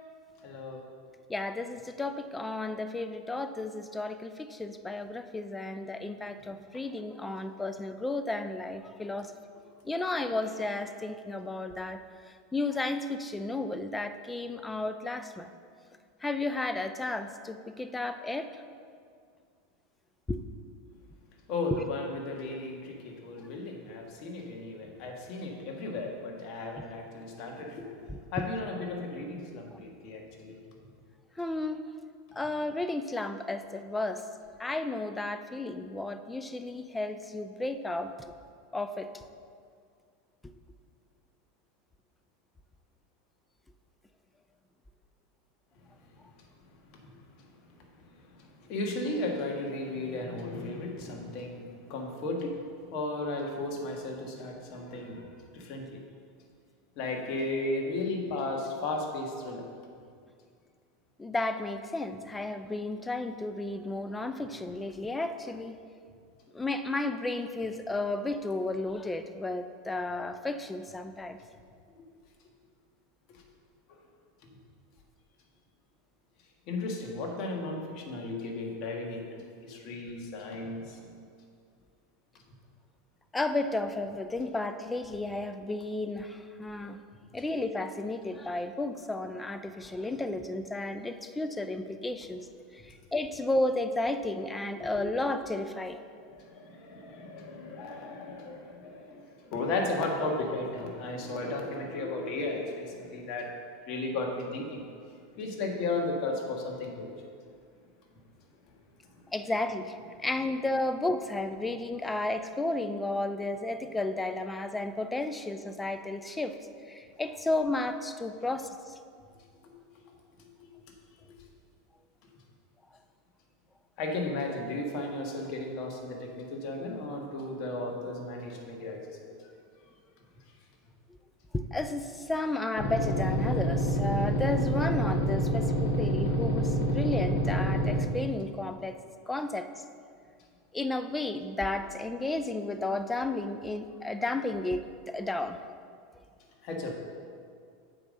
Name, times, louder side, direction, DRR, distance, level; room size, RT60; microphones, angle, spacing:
voice 1, 0.4-0.8 21.5-27.9 28.3-30.6 47.8-47.9 48.3-55.3 55.5-56.0 57.0-59.7 72.0-72.1 73.3-73.4 76.7-81.0 94.7-95.0 96.2-103.5 103.9-104.8 105.4-107.1 110.2-110.3 124.0-129.4 146.6-146.9, left 2 dB, 50° left, 1 dB, 1.5 m, -35 dB
voice 2, 1.3-9.3 9.8-12.0 12.5-15.5 16.2-18.6 20.3-20.4 21.7-21.9 28.1-28.2 29.7-29.8 31.4-31.9 32.3-34.2 34.6-38.1 38.7-39.2 61.2-65.7 66.5-71.4 83.3-87.0 87.3-92.4 92.7-96.0 109.3-116.5 116.9-118.9 131.5-139.0 139.3-139.7 140.7-144.8 145.1-145.6, left 2 dB, 10° left, 9 dB, 0.5 m, -33 dB
sound 1, 132.8-138.0, equal, 75° left, 1.6 m, -27 dB
7.1 x 5.2 x 6.3 m, 2.2 s
hypercardioid pair, 110°, 0 cm